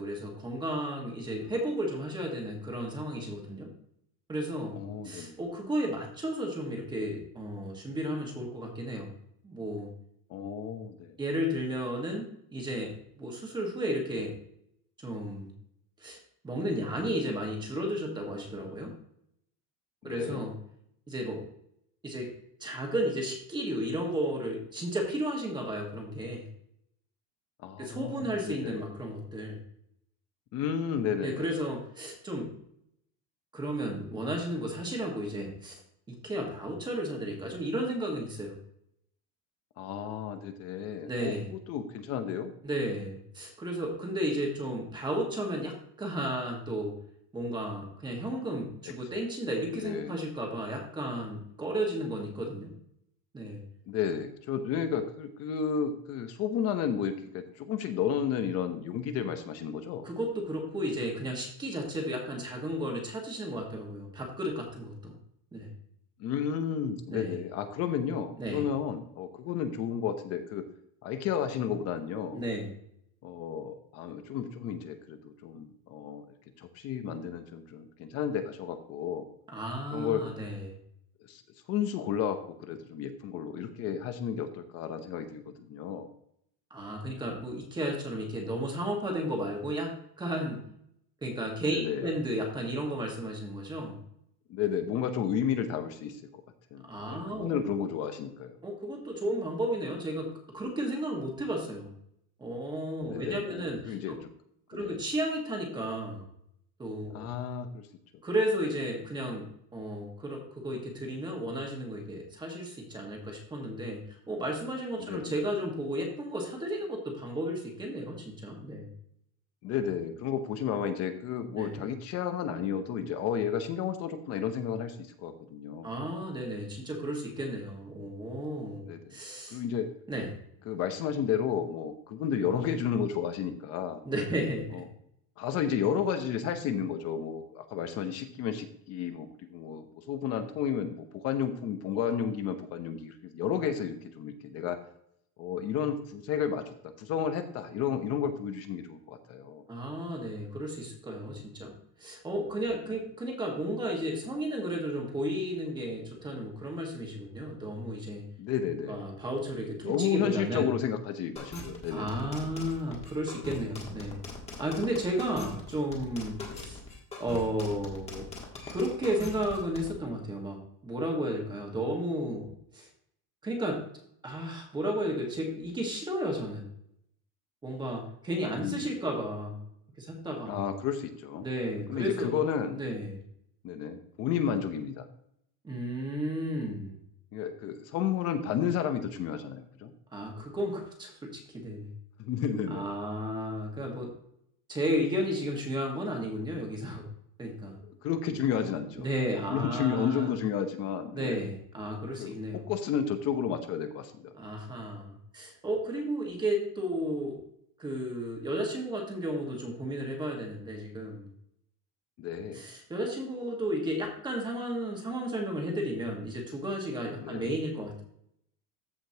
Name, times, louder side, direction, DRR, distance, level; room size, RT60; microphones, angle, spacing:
voice 1, 0.0-3.7 4.3-4.8 5.0-9.1 9.4-9.9 11.2-14.4 15.0-15.5 16.0-16.2 16.4-18.9 20.0-20.5 21.1-21.4 22.0-22.3 22.6-26.5 27.8-29.6 31.2-32.5 33.5-35.8 36.1-38.5 41.0-41.5 42.6-46.9 47.3-52.7 53.3-53.6 60.0-65.1 65.5-65.7 67.1-67.4 68.4-68.7 72.3-72.7 79.5-80.8 86.7-90.6 91.2-94.0 96.9-97.5 98.6-101.9 102.4-104.2 104.7-106.3 106.8-107.3 108.2-109.5 109.7-114.0 114.3-118.9 121.5-121.9 125.8-129.6 130.1-130.3 134.0-134.8 149.7-158.2 158.9-160.7 161.9-164.2 164.6-166.8 167.2-168.2 168.7-170.6 170.8-172.9 173.4-173.8 174.2-176.6 177.6-179.6 180.0-180.6 181.4-182.3 182.7-183.2 185.6-187.0 190.1-191.9 192.7-194.1 194.7-197.0 197.4-197.8 199.0-200.3 201.1-202.6 204.3-207.4 207.8-211.3 212.5-218.0, equal, 10° right, 1 dB, 1.5 m, -33 dB
voice 2, 4.8-5.4 10.3-11.2 20.0-20.4 27.6-28.9 30.5-31.5 39.8-42.5 49.7-50.2 53.9-60.1 66.2-70.7 71.0-72.4 73.2-76.2 76.6-79.3 79.9-80.3 81.3-81.4 81.7-86.1 91.7-92.1 94.5-96.2 96.7-98.6 103.1-104.3 104.7-105.0 107.1-107.9 115.0-115.3 119.6-125.9 128.8-129.2 129.5-129.9 130.7-134.0 134.7-134.8 135.4-144.8 145.4-146.6 147.0-149.6 158.4-159.0 159.8-162.2 166.5-166.8 178.5-178.9 180.5-181.5 181.9-182.8 183.6-185.1 187.3-189.9 192.2-192.9 197.8-201.4 202.2-204.3 212.2-212.6 217.2-217.6, left 8 dB, 40° left, 9 dB, 0.9 m, -32 dB
sound 1, 161.4-169.9, left 2 dB, 15° left, 1.5 m, -41 dB
14.0 x 5.2 x 2.9 m, 0.71 s
cardioid pair, 175°, 38 cm